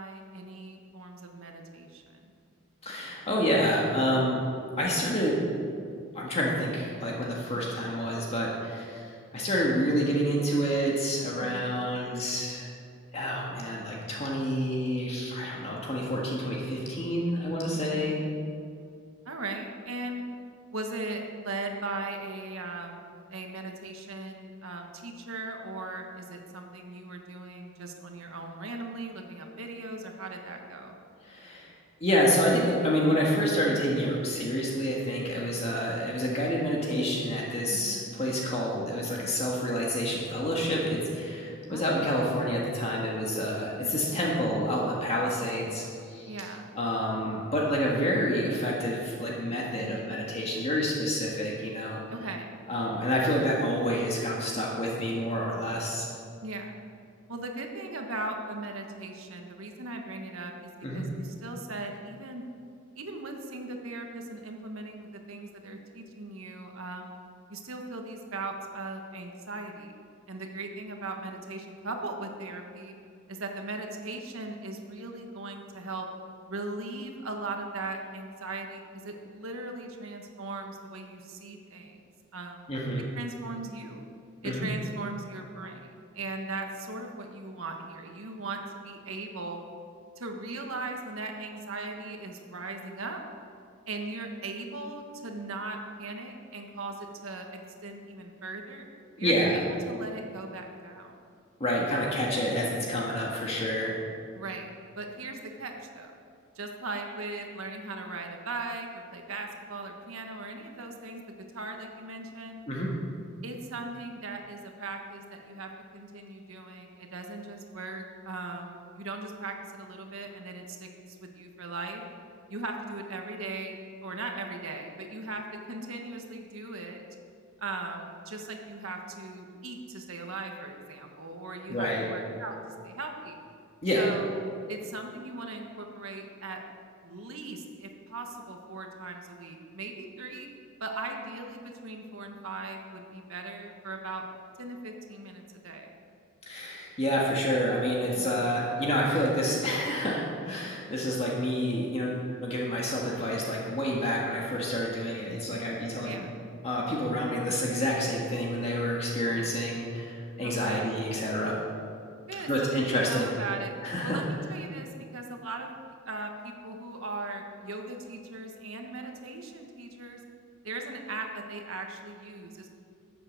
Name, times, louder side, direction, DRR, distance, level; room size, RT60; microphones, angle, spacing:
voice 1, 0.0-2.2 7.5-7.7 11.4-11.9 17.7-18.2 19.2-20.2 20.7-23.0 23.3-30.9 37.7-38.0 41.7-42.1 43.8-44.4 46.3-46.7 49.7-50.1 52.1-52.5 56.4-56.7 57.3-62.4 63.0-67.1 67.5-72.9 73.3-76.1 76.5-82.0 82.3-82.6 83.0-84.0 84.4-85.8 86.1-89.6 90.2-93.2 93.9-98.9 99.2-101.1 104.3-106.1 106.5-112.6 113.4-122.0 122.5-127.0 127.6-133.4 133.9-136.6 137.0-140.5 140.8-144.3 144.6-145.9 148.1-148.4 156.0-156.4 160.4-161.0 162.3-163.7 164.0-165.7 166.0-170.2 170.6-172.7, right 2 dB, 90° right, 3 dB, 1.4 m, -39 dB
voice 2, 2.8-4.4 4.8-5.5 6.1-12.6 13.1-18.1 31.2-31.7 32.0-46.3 46.7-52.0 52.7-56.1 60.8-61.0 82.7-83.0 84.4-84.7 99.2-99.6 101.6-104.0 112.7-112.9 131.7-132.0 133.8-134.0 146.4-156.2 156.6-161.5 162.5-163.3 163.8-164.2, equal, 30° left, -3 dB, 1.7 m, -28 dB
13.5 x 8.6 x 6.5 m, 2.4 s
head